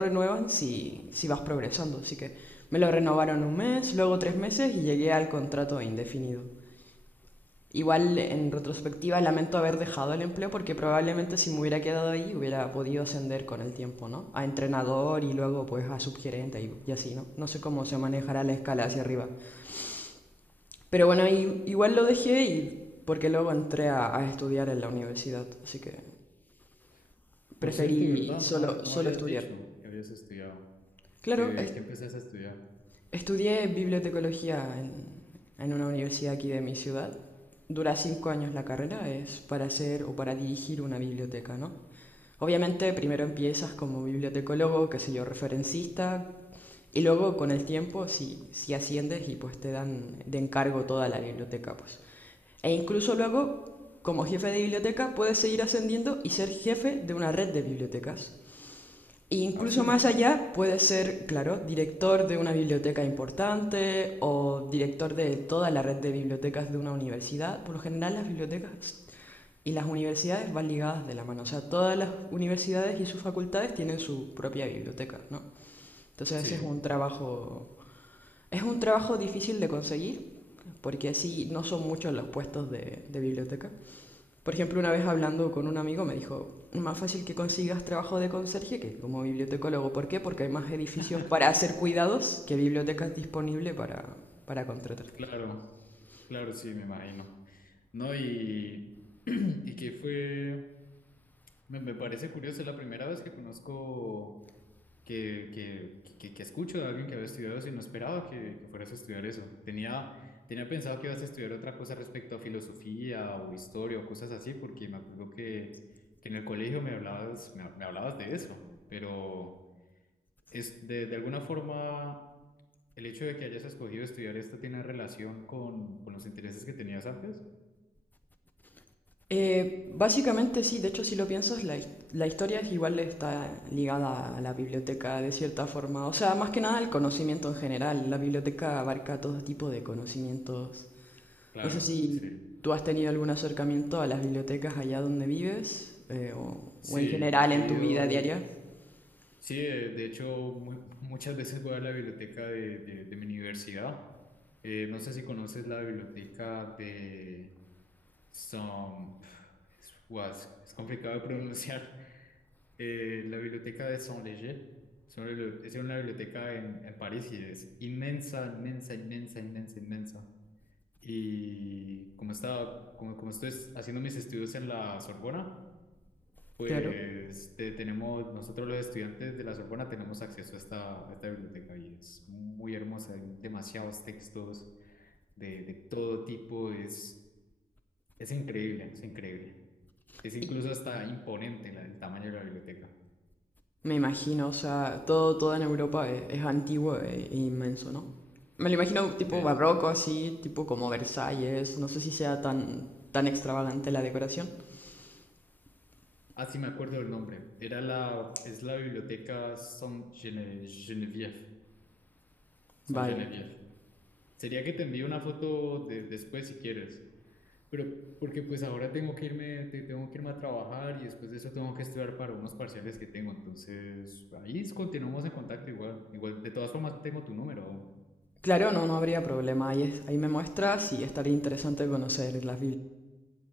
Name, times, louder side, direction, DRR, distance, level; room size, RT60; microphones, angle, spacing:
voice 1, 0.0-6.5 7.7-20.1 20.9-22.7 23.1-26.0 27.6-29.4 31.2-31.7 33.1-35.1 35.6-37.1 37.7-46.3 46.5-52.4 52.6-53.5 54.0-77.6 77.9-80.2 80.6-86.5 86.7-94.1 94.5-95.0 96.1-96.2 129.3-141.2 141.6-142.2 142.6-148.5 176.7-177.0 190.1-190.5 193.8-198.1 198.6-202.9 203.1-205.2 212.9-213.2 228.4-232.8, left 1 dB, 10° left, 8 dB, 0.7 m, -30 dB
voice 2, 27.6-30.6 31.4-32.6 59.6-60.0 76.4-76.7 90.9-91.5 95.1-95.6 96.3-98.8 99.3-100.6 101.7-104.3 105.1-115.7 116.2-118.6 118.9-119.5 120.5-122.2 123.0-127.4 141.5-142.4 146.8-148.2 149.4-154.0 154.6-157.5 158.3-159.5 159.8-162.3 162.8-164.6 165.1-170.2 171.0-172.7 173.0-175.5 176.6-187.1 188.2-189.5 190.2-192.9 199.3-199.5 206.4-211.4 212.9-213.5 214.4-217.0 217.7-217.9 218.2-227.8, left 3 dB, 60° left, 7 dB, 1.0 m, -38 dB
13.0 x 4.8 x 8.7 m, 1.2 s
wide cardioid pair, 80°, 16 cm